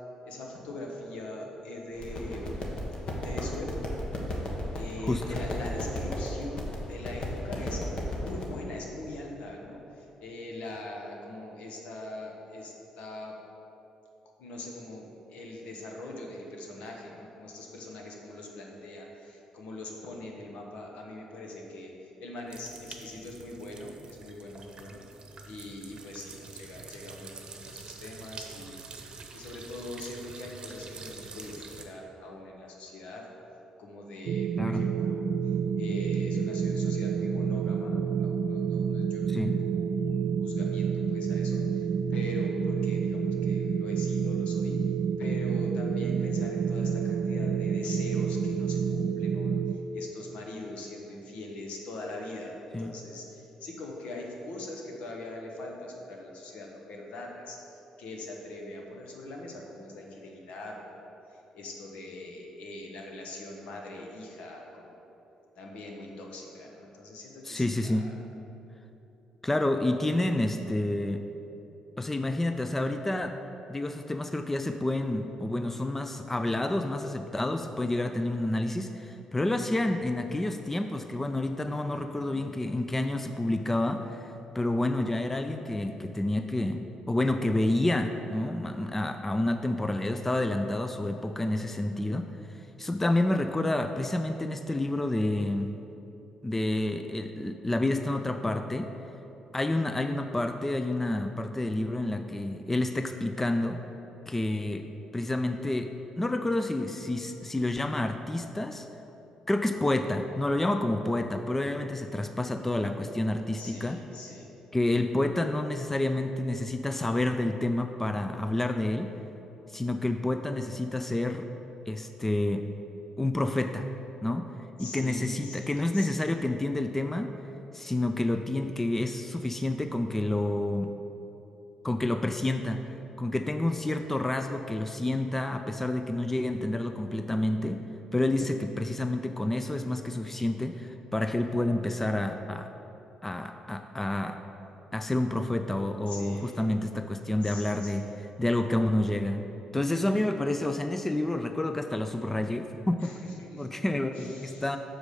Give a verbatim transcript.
esa fotografía es de, de eso, eh, Justo. la, la distribución de la época es muy buena, es muy alta, ¿no? Eh, la, como esta, esta, no sé, como el desarrollo del personaje, ¿no? Como estos personajes, como los plantea, como los pone en el mapa, a mí me parece que el man es exquisito, es muy bueno, es muy bueno, muy bueno. Y, y pues sí, llega, llega bonito con esos temas y, y sobre todo siento que hay cosas que no se pueden superar aún en la sociedad, como de, por Claro, ejemplo, eh, es una so- sociedad muy monógama, no, no, no, no, yo no tengo sí. como un juzgamiento pues a eso, pero porque digamos que lo he sido, lo soy, pero también pensar en toda esta cantidad de deseos que no se cumplen, o estos maridos siendo infieles toda la vida, Sí, entonces sí, como que hay cosas que todavía le falta superar en la sociedad, ¿no? Verdades que él se atreve a poner sobre la mesa, como es la infidelidad o como esto de eh, la relación madre-hija, como también muy tóxica, ¿no? Entonces siento que sí sí, sí, sí. está... Claro, y tienen este, o sea, imagínate, o sea, ahorita digo, esos temas creo que ya se pueden, o bueno, son más hablados, más aceptados, se puede llegar a tener un análisis, pero él lo hacía en, en aquellos tiempos, que bueno, ahorita no, no recuerdo bien que, en qué año se publicaba, pero bueno, ya era alguien que, que tenía que, o bueno, que veía, ¿no? A, a una temporalidad, estaba adelantado a su época en ese sentido. Eso también me recuerda precisamente en este libro de, de el- La vida está en otra parte. Hay una, hay una parte, hay una parte del libro en la que él está explicando que precisamente, no recuerdo si, si, si los llama artistas, creo que es poeta, no lo llama como poeta, pero obviamente se traspasa toda la cuestión artística, Sí, sí, que el poeta no necesariamente necesita saber del tema para hablar de él, sino que el poeta necesita ser este, un profeta, ¿no? Y que sí, necesita, que no es sí, necesario que entienda el tema, sino que lo tiene, que es suficiente con que lo, con que lo presienta, con que tenga un cierto rasgo que lo sienta, a pesar de que no llegue a entenderlo completamente. Pero él dice que precisamente con eso es más que suficiente para que él pueda empezar a, a, a, a, a ser un profeta o, o justamente esta cuestión de sí, hablar de, sí. de algo que aún no llega. Entonces eso a mí me parece, o sea, en ese libro recuerdo que hasta lo subrayé, porque me parece que está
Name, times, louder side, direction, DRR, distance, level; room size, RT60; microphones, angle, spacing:
voice 1, 0.2-2.5 3.2-4.0 4.7-13.4 14.4-25.0 25.4-29.1 29.3-33.3 33.8-39.4 39.7-44.8 45.2-60.8 61.3-65.0 65.6-68.1 81.7-82.4 113.6-114.5 124.8-126.3 138.2-138.9 146.1-146.7 147.4-148.1 153.0-153.7 154.1-154.7, left 2 dB, 75° left, 0 dB, 1.2 m, -42 dB
sound 1, 1.9-8.4, left 1 dB, 45° left, 1.3 m, -34 dB
sound 2, 22.5-31.8, right 4 dB, 45° right, 0.8 m, -46 dB
sound 3, 34.3-49.8, right 6 dB, 60° right, 0.3 m, -29 dB
voice 2, 67.4-68.0 69.4-71.2 72.0-73.4 73.7-86.8 87.1-95.7 96.4-98.9 99.5-103.8 104.3-104.8 105.1-105.9 106.2-108.9 109.5-114.0 114.7-119.1 119.7-121.5 121.9-122.6 123.2-123.9 124.2-124.4 124.8-127.3 127.7-130.9 131.8-132.8 133.2-137.8 138.1-142.7 143.2-144.4 144.9-148.0 148.4-149.4 149.7-153.2 153.6-154.8, left 1 dB, 15° left, 7 dB, 0.4 m, -29 dB
6.2 x 4.8 x 6.8 m, 3.0 s
cardioid pair, 80°, 2 cm